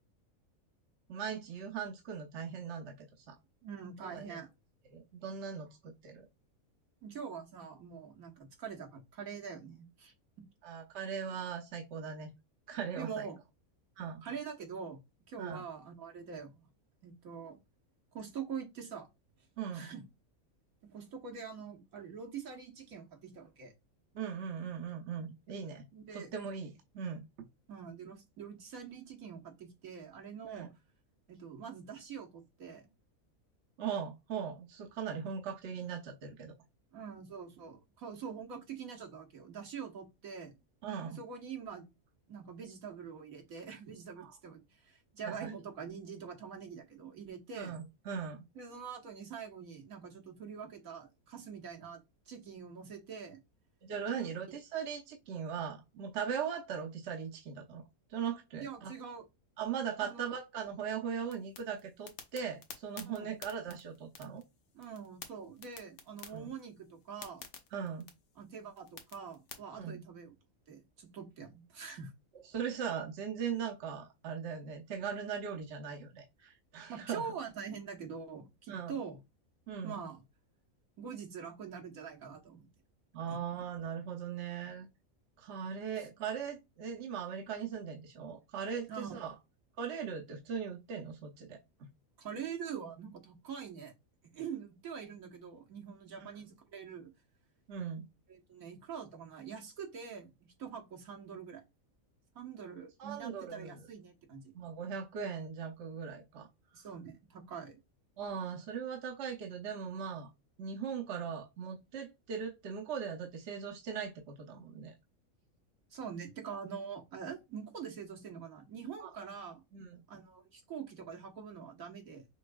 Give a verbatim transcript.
毎日夕飯作るの大変なんだけどさ。うん、大変。どんなの作ってる？今日はさ、もうなんか疲れたからカレーだよね。あー、カレーは最高だね。カレーでは最高。も、うん。カレーだけど、今日うん。は、あの、あれだよ。えっと、コストコ行ってさ、うん。コストコであの、あれ、ローティサリーチキンを買ってきたわけ。うんうんうんうんうん。いいね。とってで、もいい。うん。うん、で、ロス、ローティサリーチキンを買ってきて、あれの、うん。えっと、まず出汁を取って、ああ、ほう。すかなり本格的になっちゃってるけど。うん、そうそう。か、そう、本格的になっちゃったわけよ。出汁を取って、うん。そこに今、なんかベジタブルを入れて、ベジタブルって言っても、じゃがいもとか人参とか玉ねぎだけど、入れて、うん。うん。で、その後に最後になんかちょっと取り分けたカスみたいなチキンを乗せて、じゃあ何ロティサリーチキンは、もう食べ終わったロティサリーチキンだったのじゃなくて、いや、違あ、う。あ、まだ買ったばあの、っかのほやほやを肉だけ取って、そのうん、骨から出汁を取ったの？うん、そう。で、あの、ももうん。肉とか、うん。あ、手羽とかは後でうん。食べようと思って、ちょっと取ってやん。それさ、全然なんか、あれだよね。手軽な料理じゃないよね。まあ、今日は大変だけど、きうん。っと、うん。まあ、後日楽になるんじゃないかなと思って。ああ、なるほどね。カレー、カレー、え、今アメリカに住んでんでしょ？カレーってうん。さ、カレールーって普通に売ってんのそっちで？カレールーはなんか高いね。売ってはいるんだけど、日本のジャパニーズカレールー。うん。えっとね、いくらだったかな、安くていち箱さんドルぐらい。さんドルにな3ってたら安ドル、いねって感じ。まあごひゃくえん弱ぐらいか。そうね、高い。ああ、それは高いけど、でもまあ、日本から持ってってるって向こうではだって製造してないってことだもんね。そうね。てか、あの、え向こうで製造してんのかな、日本かあ、ら、うん。あの、飛行機とかで運ぶのはダメで、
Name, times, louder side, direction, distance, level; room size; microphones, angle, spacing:
voice 1, 1.1-3.3 4.0-4.4 4.9-6.3 10.6-12.3 12.7-13.3 14.0-14.2 15.4-15.6 19.6-19.9 24.1-25.9 26.1-27.3 30.4-30.7 33.8-36.5 40.8-41.2 44.2-44.3 45.2-45.5 47.5-48.4 53.8-57.8 58.1-58.9 59.6-64.4 66.3-66.5 67.7-68.1 69.7-70.0 72.5-77.3 78.7-78.9 79.7-80.0 83.1-84.9 85.4-89.3 89.8-91.9 96.2-96.3 97.7-98.1 103.0-103.9 104.5-106.5 108.2-110.3 110.6-114.9 119.0-119.3 119.7-120.0, right 7 dB, 55° right, 1.0 m, -39 dB
voice 2, 3.6-4.5 7.0-10.1 12.9-13.4 14.2-15.0 15.3-16.7 17.0-17.6 18.1-19.1 19.7-20.0 20.8-23.7 25.9-26.3 27.7-30.7 31.3-32.9 36.9-40.5 41.1-41.9 42.3-47.8 48.5-52.0 52.3-53.4 54.1-54.3 58.6-59.2 60.0-60.3 63.0-63.3 64.7-67.4 68.4-70.3 70.7-72.1 76.9-79.2 79.8-80.2 81.0-82.7 83.3-83.4 88.9-89.2 92.2-93.9 94.3-97.1 98.3-100.3 100.6-101.6 102.3-104.5 106.7-107.8 115.9-119.6 120.1-122.2, right 6 dB, 75° right, 1.5 m, -44 dB
sound 1, 61.2-69.5, left 6 dB, 90° left, 1.4 m, -52 dB
6.2 x 3.2 x 2.3 m
omnidirectional pair, 1.5 m